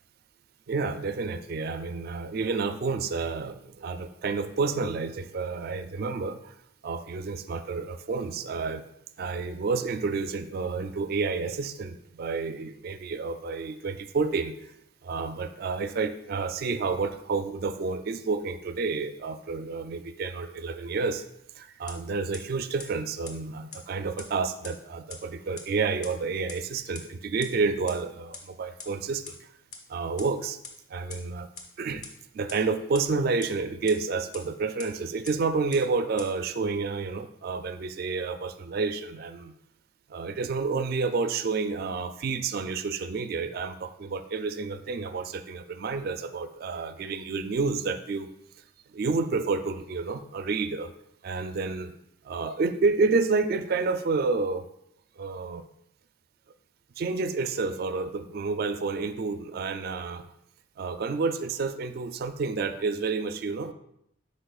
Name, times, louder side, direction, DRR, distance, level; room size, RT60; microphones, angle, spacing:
voice 1, 0.7-6.5 6.8-8.8 9.2-14.5 15.0-21.2 21.5-29.4 29.9-30.6 30.9-31.5 31.8-32.0 32.3-39.5 40.1-48.3 48.9-50.9 51.2-51.9 52.2-54.6 55.2-55.6 57.0-60.2 60.8-63.7, right 4 dB, 50° right, 9 dB, 0.3 m, -29 dB
sound 1, 21.9-22.0 22.3-22.4 22.8-22.9 23.3-23.4 23.7-23.8 24.2-24.3 24.6-24.7 25.1-25.2 25.6-25.7 26.0-26.1 26.5-26.6 27.0-27.1 27.4-27.5 27.9-28.0 28.3-28.4 28.8-28.9 29.3-29.4 29.7-29.8 30.2-30.3 30.6-30.7 31.1-31.2 31.6-31.7 32.0-32.1 32.5-32.6 33.0-33.1 33.4-33.5 33.9-34.0 34.3-34.4 34.8-34.9 35.3-35.4 35.7-35.8 36.2-36.3, left 5 dB, 40° left, 1.0 m, -40 dB
10.0 x 4.2 x 2.3 m, 0.77 s
head